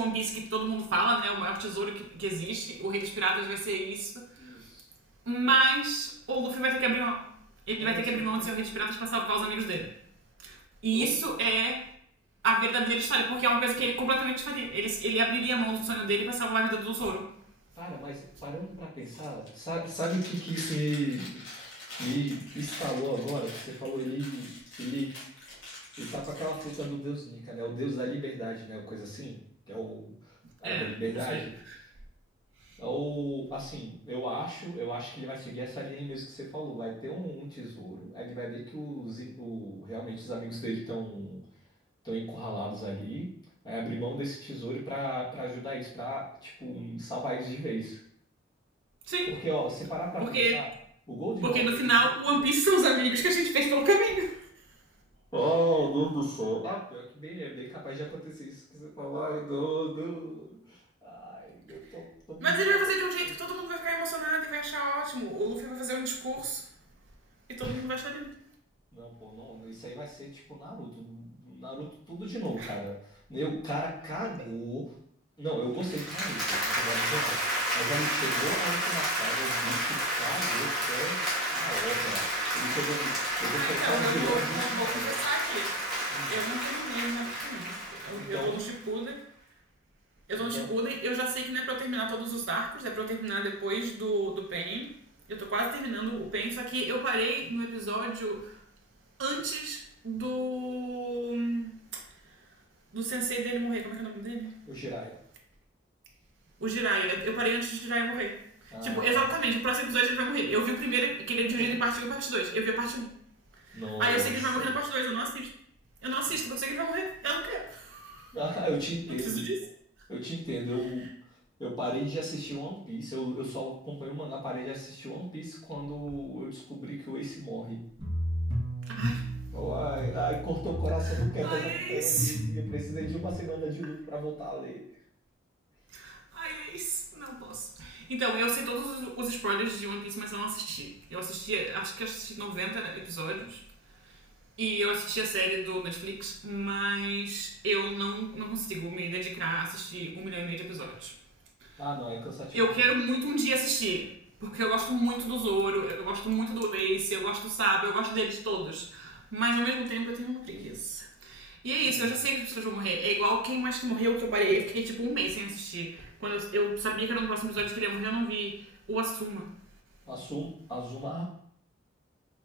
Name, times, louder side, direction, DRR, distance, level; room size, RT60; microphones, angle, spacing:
voice 1, 0.0-4.7 5.3-7.2 7.7-9.9 10.4-11.9 12.4-17.2 17.9-18.0 30.6-31.8 49.1-49.3 50.2-50.6 51.4-54.5 62.4-66.6 67.5-68.3 72.6-72.7 83.5-85.7 86.3-89.2 90.3-94.9 95.3-98.6 99.2-101.8 102.9-104.6 106.6-108.4 108.6-113.1 113.7-115.5 116.0-118.3 119.2-119.5 128.9-129.2 131.1-131.2 131.4-132.4 135.9-143.6 144.6-151.1 151.6-151.8 152.5-154.1 154.4-169.5, right 2 dB, 80° right, 1 dB, 0.6 m, -30 dB
voice 2, 4.4-4.9 7.8-8.0 10.9-11.2 17.7-24.5 24.8-25.1 25.7-29.4 29.7-31.5 32.8-41.4 42.0-43.3 43.6-48.0 49.3-50.7 51.1-51.8 55.3-62.6 67.6-67.8 68.9-74.9 75.4-81.2 81.5-82.2 82.5-83.1 83.4-85.1 86.1-86.3 88.1-88.6 90.5-90.6 104.7-105.2 108.7-109.2 111.6-111.8 113.7-114.7 118.3-119.5 120.1-121.1 121.6-127.8 129.5-134.8 151.8-152.7 161.8-162.1 170.1-171.2, right 1 dB, 25° left, -7 dB, 1.0 m, -35 dB
Chewing mastication, 19.0-19.5 19.8-26.9, left 1 dB, 85° left, 1.1 m, -45 dB
Applause, 75.8-88.8, equal, ahead, 1.1 m, -31 dB
sound 1, 128.0-133.3, equal, 25° right, 0.7 m, -33 dB
4.1 x 3.2 x 2.3 m, 0.65 s
head